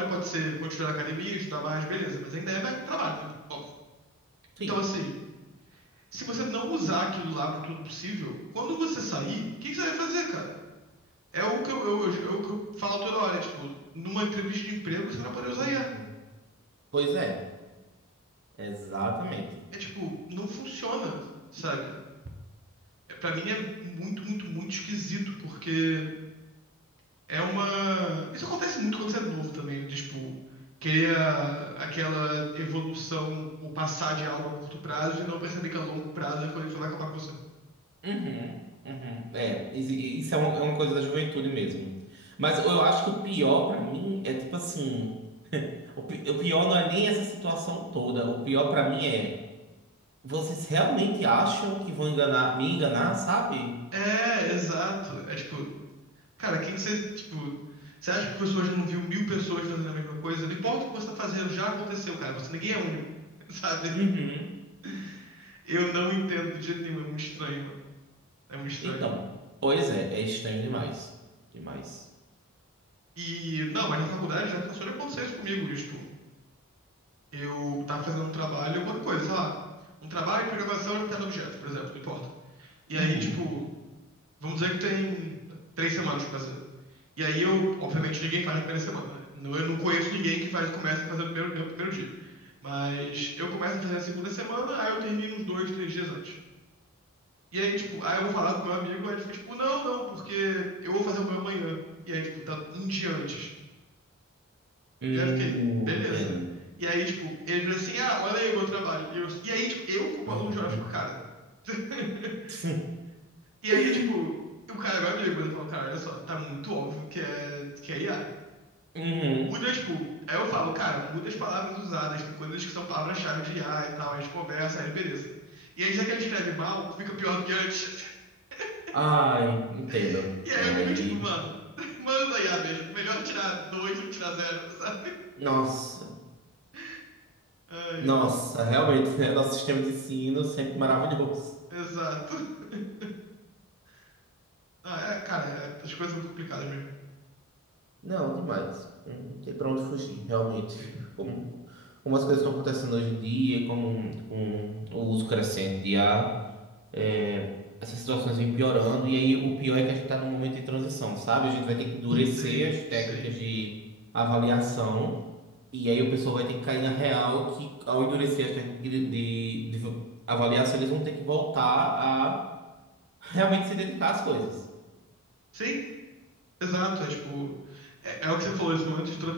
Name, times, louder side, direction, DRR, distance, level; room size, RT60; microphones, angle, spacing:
voice 1, 0.0-3.7 4.7-5.2 6.1-10.6 11.3-15.9 19.7-21.2 21.5-22.0 23.2-26.1 27.3-30.3 30.8-37.4 53.9-55.7 56.4-57.0 57.3-63.0 63.5-63.9 64.8-67.8 68.5-69.1 73.2-76.1 77.3-79.5 80.0-82.2 82.6-83.7 84.4-85.4 85.8-86.6 87.2-96.4 97.5-101.8 102.1-103.5 105.1-105.6 105.9-106.4 106.8-111.2 111.6-112.7 113.6-114.3 114.7-118.3 119.5-128.1 128.6-128.7 129.9-135.1 136.7-137.0 137.7-138.3 141.7-143.1 144.8-146.9 150.8-151.0 162.1-163.4 175.5-175.8 176.6-179.3, right 1 dB, 80° right, 0 dB, 1.3 m, -31 dB
voice 2, 15.6-16.0 16.9-17.4 18.6-19.6 38.0-38.5 38.8-42.0 42.4-45.1 45.5-45.7 46.0-49.3 50.2-53.8 63.9-64.5 68.8-69.2 69.6-71.1 71.5-72.0 82.9-83.3 105.0-106.5 110.3-110.4 110.7-110.8 112.6-112.8 113.7-114.1 118.9-119.5 128.9-130.3 130.6-131.2 135.4-136.1 138.0-141.4 148.0-148.7 149.1-150.9 151.2-156.3 156.9-157.5 157.8-163.7 164.1-165.2 165.7-170.0 170.3-172.4 173.2-174.5, right 2 dB, 50° right, 3 dB, 0.7 m, -27 dB
8.3 x 4.8 x 4.0 m, 1.1 s
head